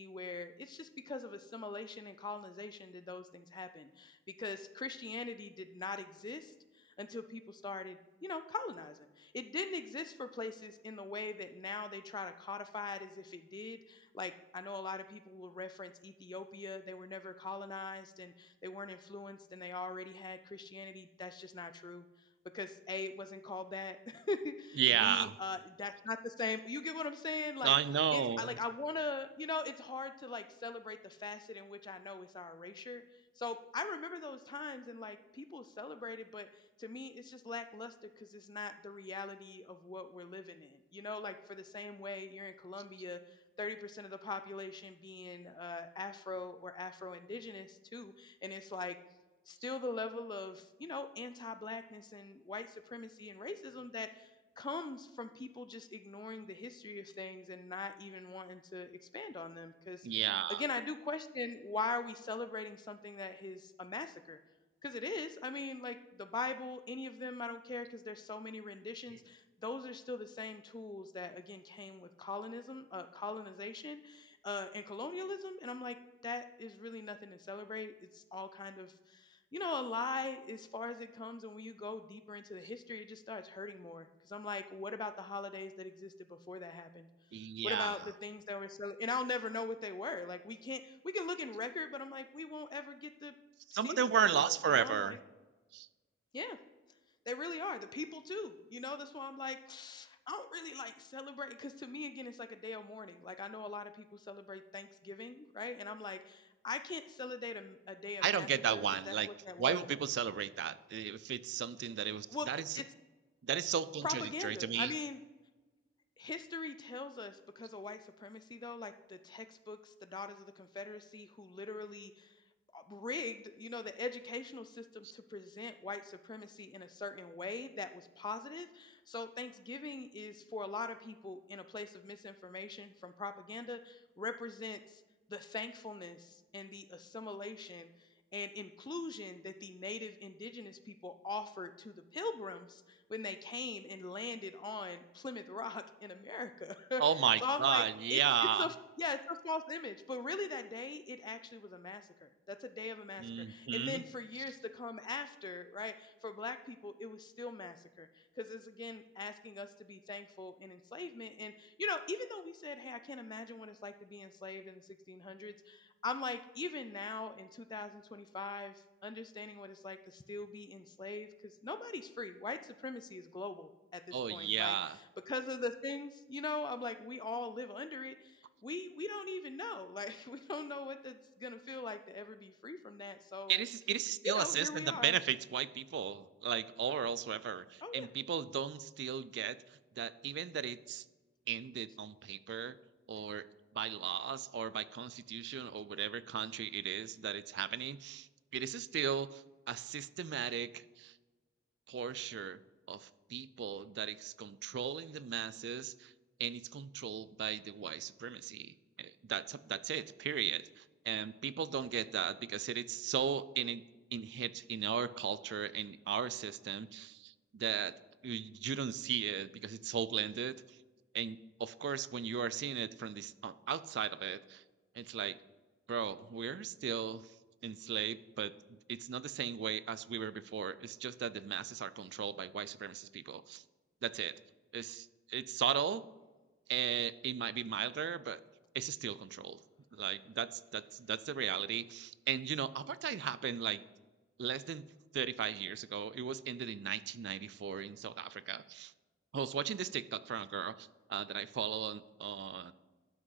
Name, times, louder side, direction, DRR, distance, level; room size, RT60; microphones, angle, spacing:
voice 1, 0.0-22.0 22.5-27.7 28.1-33.0 33.4-49.0 49.5-54.3 54.6-60.1 60.5-64.4 64.8-76.0 76.2-87.1 87.6-93.4 93.7-95.1 96.3-96.6 97.3-109.9 112.3-112.5 112.7-112.8 114.0-115.2 116.2-122.3 122.7-135.0 135.3-147.8 148.1-174.9 175.3-183.6 184.2-185.2 187.8-188.1, left 3 dB, 25° left, 12 dB, 0.4 m, -42 dB
voice 2, 24.8-25.3 27.6-28.5 60.0-60.6 87.3-87.9 93.7-95.2 95.7-95.9 108.2-109.3 109.6-112.8 113.4-114.9 147.0-148.7 153.2-154.0 174.1-175.0 183.5-191.0 191.5-192.8 193.1-193.5 193.7-198.3 198.5-201.1 201.9-202.6 202.9-206.1 206.4-213.8 214.1-217.9 218.2-220.6 221.1-224.6 224.9-225.4 225.9-227.3 227.6-233.6 234.0-234.4 234.7-236.0 236.7-238.4 238.7-239.6 239.9-243.8 244.4-244.8 245.1-248.9 249.3-252.7, right 8 dB, 70° right, 18 dB, 0.4 m, -35 dB
12.0 x 6.2 x 4.0 m, 1.2 s
head